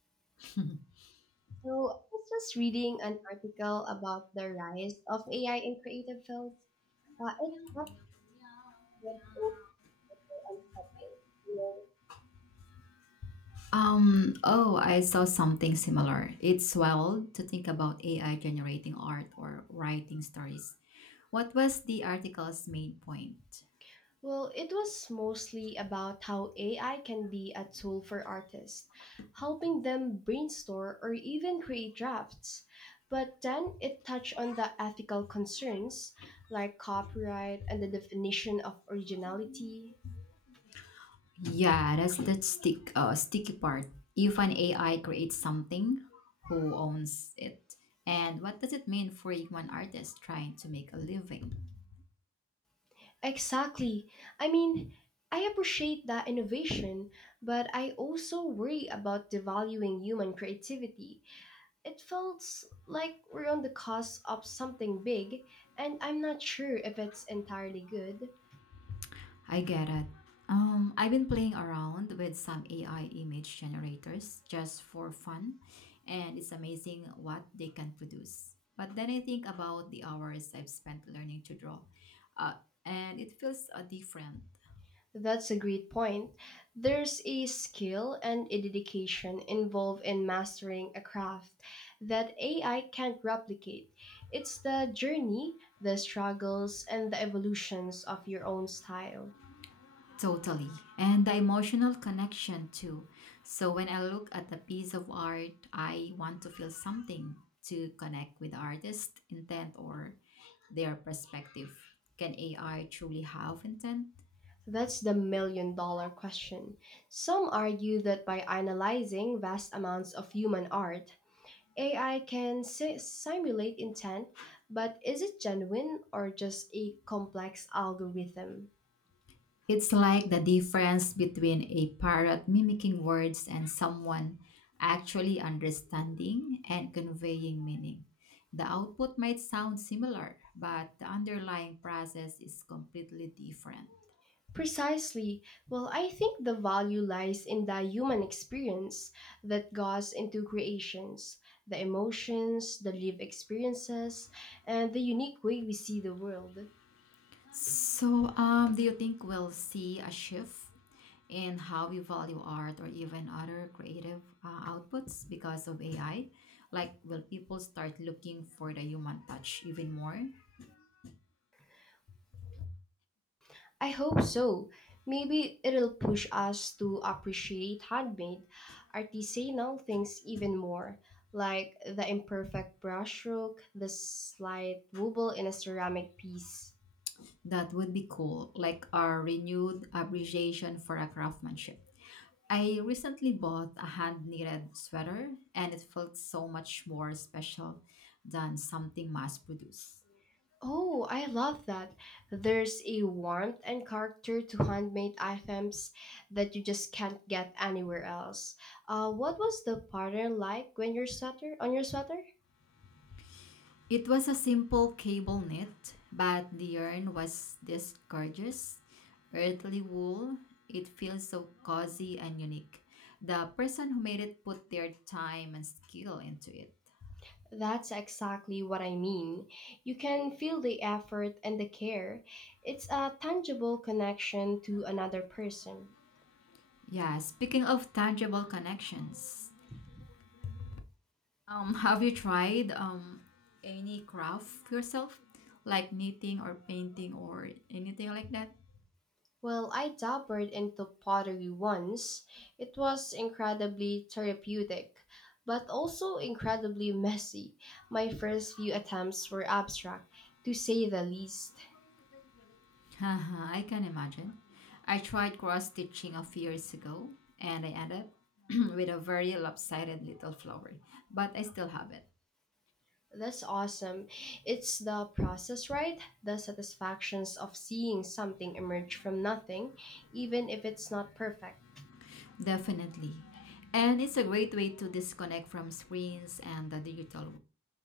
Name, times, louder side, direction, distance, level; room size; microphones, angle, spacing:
voice 1, 0.4-1.1 7.5-7.7 8.4-8.8 9.0-9.4 10.9-11.0 13.2-20.6 20.9-23.3 34.4-34.6 36.2-36.3 37.0-37.1 37.7-37.8 39.3-39.7 40.0-40.2 40.7-43.8 44.2-47.5 48.1-51.7 68.9-70.2 70.5-78.3 78.8-82.5 82.9-84.4 99.3-107.4 107.6-111.9 112.2-114.0 124.4-124.5 129.7-134.4 134.8-138.0 138.5-140.3 140.5-144.0 157.5-160.5 161.0-165.0 165.3-170.3 170.6-170.7 172.4-172.7 187.2-191.7 192.0-199.9 213.2-213.6 213.9-220.4 220.7-222.6 223.0-225.6 225.9-226.7 236.9-239.8 240.4-240.8 241.5-243.2 243.6-245.2 245.7-248.5 257.8-257.9 262.1-262.5 262.9-268.1 268.5-272.0 281.9-287.4, left 5 dB, 65° left, 0.5 m, -34 dB
voice 2, 1.6-1.9 2.3-6.5 7.2-7.5 7.7-7.8 9.0-9.5 10.3-10.6 11.0-11.1 11.5-11.8 23.8-39.9 53.0-54.9 55.3-68.3 85.1-95.5 95.8-99.3 114.7-121.0 121.4-128.7 144.5-156.7 173.5-180.9 181.3-186.7 200.6-212.2 227.2-235.9 239.7-239.8 249.4-254.8 255.1-261.7 273.1-281.5, left 1 dB, ahead, 0.4 m, -36 dB
3.5 x 2.5 x 4.6 m
head